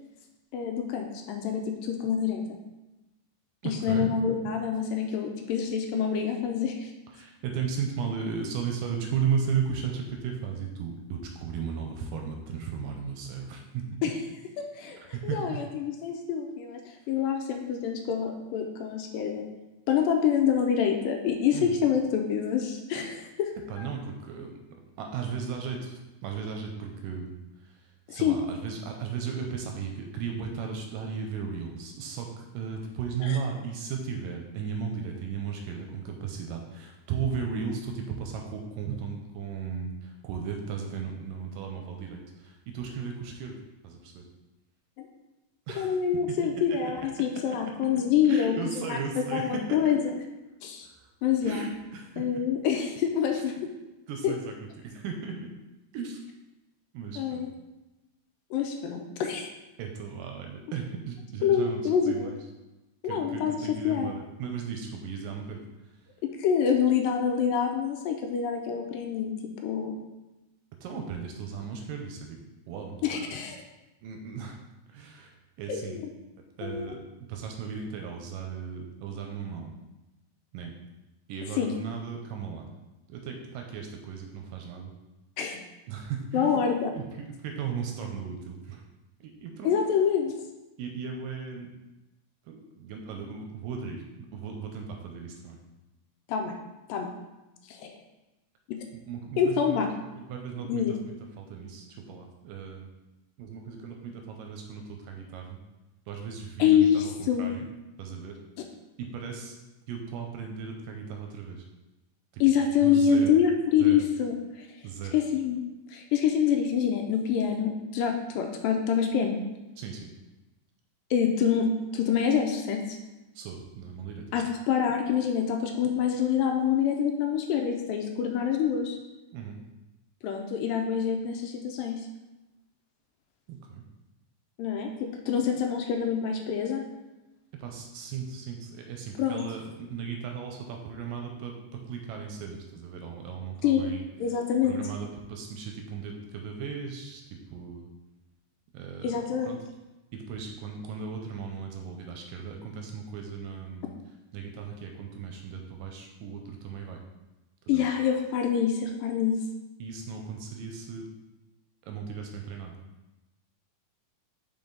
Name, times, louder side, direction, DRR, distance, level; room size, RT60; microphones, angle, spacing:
voice 1, 0.5-2.6 3.6-6.9 14.0-14.1 14.8-16.8 17.1-19.4 19.9-23.5 28.1-28.4 33.2-33.4 45.0-45.1 45.7-49.0 49.3-50.1 50.6-50.9 51.2-51.7 52.2-53.5 54.2-54.3 57.2-57.5 58.5-59.5 61.4-62.3 63.0-64.1 66.4-70.0 73.0-73.6 75.7-76.0 76.6-76.9 81.6-81.7 85.4-85.6 86.3-86.9 89.6-90.3 96.3-96.6 96.9-97.1 97.7-97.9 98.7-98.8 99.4-99.9 100.7-101.0 106.6-107.6 112.4-114.7 115.1-115.6 115.9-119.4 121.1-123.0 124.3-129.0 130.2-132.0 134.6-136.8 139.2-139.5 143.6-143.9 144.2-144.8 149.0-149.5 157.7-159.4, left 8 dB, 80° left, 4 dB, 2.1 m, -26 dB
voice 2, 3.6-4.1 7.1-13.8 15.0-15.6 21.5-21.8 23.7-24.6 25.0-27.3 27.6-27.8 28.1-43.6 43.8-44.2 45.7-46.0 46.8-46.9 48.2-49.9 50.8-51.1 51.4-52.4 53.3-53.4 54.1-55.5 55.9-56.2 56.9-57.5 59.8-62.4 63.0-65.6 70.8-72.4 72.7-73.3 74.0-74.6 74.9-76.0 76.6-77.0 77.3-79.7 80.5-80.8 81.3-82.7 83.1-84.9 85.9-86.6 86.9-88.8 89.2-89.8 90.8-91.7 92.5-94.0 94.3-95.6 98.9-99.8 100.2-102.9 103.4-105.6 106.1-107.7 108.0-108.4 109.0-109.6 109.9-111.6 112.3-112.4 112.8-113.3 113.8-114.0 114.8-115.2 119.8-120.1 123.4-124.3 129.3-129.6 133.5-133.8 137.6-144.1 144.6-147.2 147.5-147.9 148.7-149.6 150.1-153.9 154.3-157.0 157.7-157.9 159.8-161.1 161.8-162.8, right 6 dB, 80° right, 3 dB, 2.1 m, -36 dB
5.5 x 4.6 x 3.9 m, 1.0 s
omnidirectional pair, 4.1 m